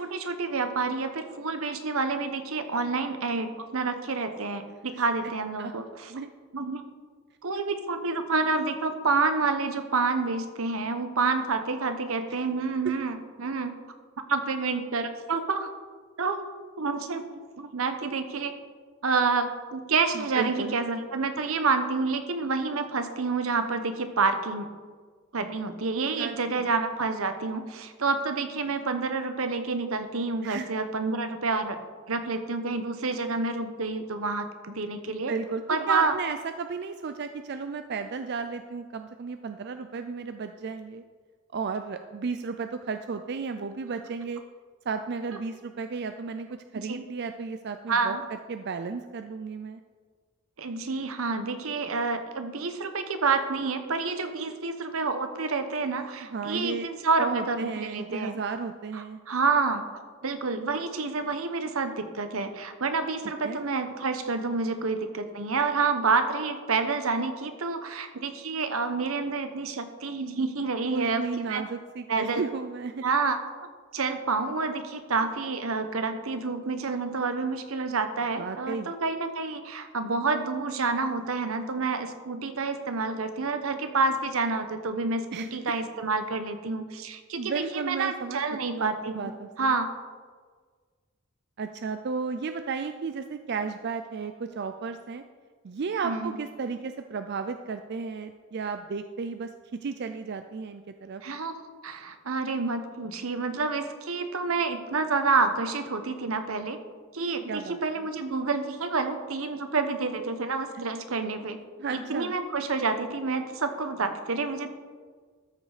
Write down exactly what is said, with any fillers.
छोटे-छोटे व्यापारी या फिर फूल बेचने वाले भी देखिए ऑनलाइन एड अपना रखे रहते हैं, दिखा देते हैं हम लोगों को। उहुँ, कोई भी छोटी दुकान आप देखो पान वाले जो पान बेचते हैं, वो पान खाते-खाते कहते हैं हुँ, हुँ, हुँ, हाँ, पेमेंट करो। तो मुझे ना कि देखिए अ, कैश ले जाने की बिल्कुल। क्या ज़रूरत है, मैं तो ये मानती हूँ लेकिन वहीं मैं फँसती हूँ जहाँ पर देखिए पार्किंग करनी होती है, यही एक जगह है अच्छा। जहाँ मैं फँस जाती हूँ। तो अब तो देखिए मैं पंद्रह रुपए लेके निकलती ही हूँ घर से और पंद्रह रुपए और रख लेती हूँ, कहीं दूसरी जगह मैं रुक गई हूँ तो वहाँ देने के लिए। बिल्कुल, तो पर क्या हाँ आपने ऐसा कभी नहीं सोचा कि चलो मैं पैदल जा लेती हूँ, कम से कम ये पंद्रह रुपए भी मेरे बच जाएँगे और बीस रुपए तो खर्च होते ही हैं, वो भी बचेंगे। साथ में अगर बीस रुपए के या तो मैंने कुछ जी, खरीद लिया है, तो ये साथ में वॉक हाँ। करके बैलेंस कर लूँगी मैं। जी हाँ, देखिए अ, बीस रुपए की बात नहीं है, पर ये जो बीस बीस रुपए होते रहते हैं ना, हाँ, ये एक ये दिन सौ सौ रुपए का होते रूप ले हैं, लेते ये हैं। हज़ार होते हैं। हाँ, बिल्कुल, वही चीज़ है, वही मेरे साथ दिक्कत है, वरना बीस ठीक रुपए तो है। मैं खर्च कर दूँ, मुझे कोई दिक्कत नहीं है। और हाँ, बात रही पैदल जाने की, तो देखिए अ, मेरे अंदर इतनी शक्ति ही नहीं रही है अब उतनी कि मैं नाज़ुक-सी कैसी पैदल हूँ मैं। हाँ, चल पाऊँ और देखिए काफ़ी अ, कड़कती धूप में चलना तो और भी मुश्किल हो जाता है। अ, वाक़ई। तो कहीं न कहीं अ, बहुत दूर जाना होता है ना, तो मैं स्कूटी का इस्तेमाल करती हूँ और घर के पास भी जाना होता है, तो भी मैं स्कूटी का इस्तेमाल कर लेती हूँ, क्योंकि देखिए बिल्कुल, मैं मैं ना समझ चल नहीं सकती हूँ आपकी पाती हूँ। बातों से। हाँ। अच्छा, तो ये बताइए कि जैसे कैशबैक है, कुछ ऑफ़र्स हैं, ये आपको हुँ। किस तरीके से प्रभावित करते हैं या आप देखते ही बस खिंची चली जाती हैं इनके तरफ? हाँ, अरे मत पूछिए, मतलब इसकी तो मैं इतना ज़्यादा आकर्षित होती थी ना पहले, कि क्या देखिए बात पहले है? मुझे गूगल पे वाले तीन रुपए भी दे देते थे ना उस क्लच करने पे, इतनी अच्छा। मैं खुश हो जाती थी, मैं तो सबको बताती थी, अरे मुझे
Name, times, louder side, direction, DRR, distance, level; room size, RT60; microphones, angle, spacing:
voice 1, 0.0-6.1 6.5-6.8 7.4-13.8 14.3-15.7 16.2-16.4 16.8-17.3 17.6-18.5 19.0-24.7 25.3-31.8 32.1-35.3 35.7-36.1 46.9-47.0 47.9-48.2 50.6-58.4 58.9-71.2 71.5-71.6 72.1-72.4 73.0-89.3 89.6-89.9 96.0-96.3 101.2-101.6 101.8-106.8 107.1-111.6 111.9-114.8, right 4 dB, 75° right, 8 dB, 1.0 m, -28 dB
voice 2, 20.1-20.8 26.2-26.7 30.4-30.7 35.3-41.0 41.5-44.4 44.9-49.8 56.3-56.9 57.2-59.2 63.4-63.6 70.8-73.0 78.4-78.9 85.3-85.5 87.4-88.4 88.7-89.8 91.6-95.2 95.6-99.5 99.8-101.2 107.5-108.1 110.7-110.8 111.8-112.3, right 5 dB, 50° right, 8 dB, 0.4 m, -34 dB
13.0 x 6.4 x 5.0 m, 1.5 s
head